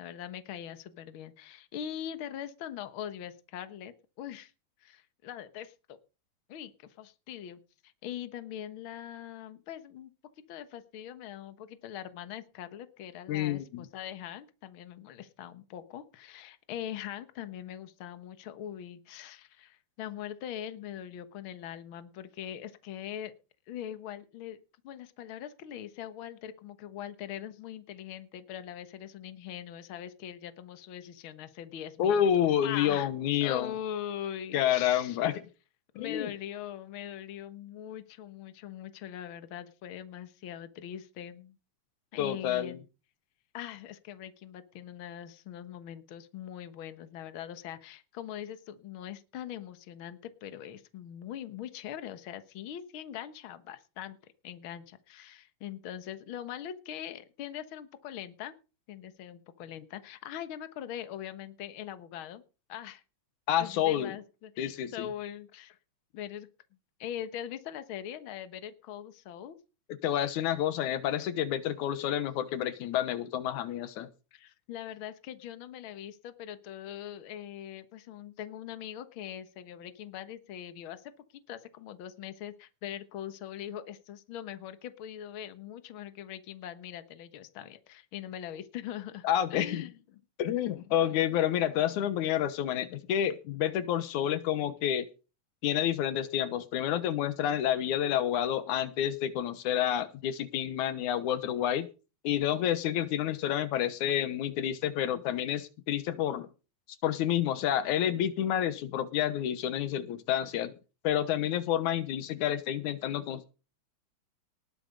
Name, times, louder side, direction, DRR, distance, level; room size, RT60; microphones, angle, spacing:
voice 1, 0.0-4.5 4.8-6.0 6.5-10.1 10.5-23.3 23.7-24.6 24.8-33.1 33.4-35.2 35.9-41.6 42.1-42.8 43.5-54.2 54.4-58.5 58.9-62.4 62.7-63.0 63.6-65.8 66.2-66.5 67.0-69.6 74.3-81.1 81.5-90.2, left 10 dB, 55° left, 11 dB, 1.8 m, -42 dB
voice 2, 13.3-13.9 32.0-33.7 34.5-35.5 36.0-36.3 42.2-42.8 63.5-64.2 64.6-65.1 70.0-74.1 89.2-89.8 90.4-95.1 95.6-101.9 102.2-106.5 107.0-110.7 111.0-113.5, left 10 dB, 90° left, 13 dB, 2.5 m, -29 dB
19.0 x 7.8 x 5.4 m, 0.33 s
omnidirectional pair, 3.4 m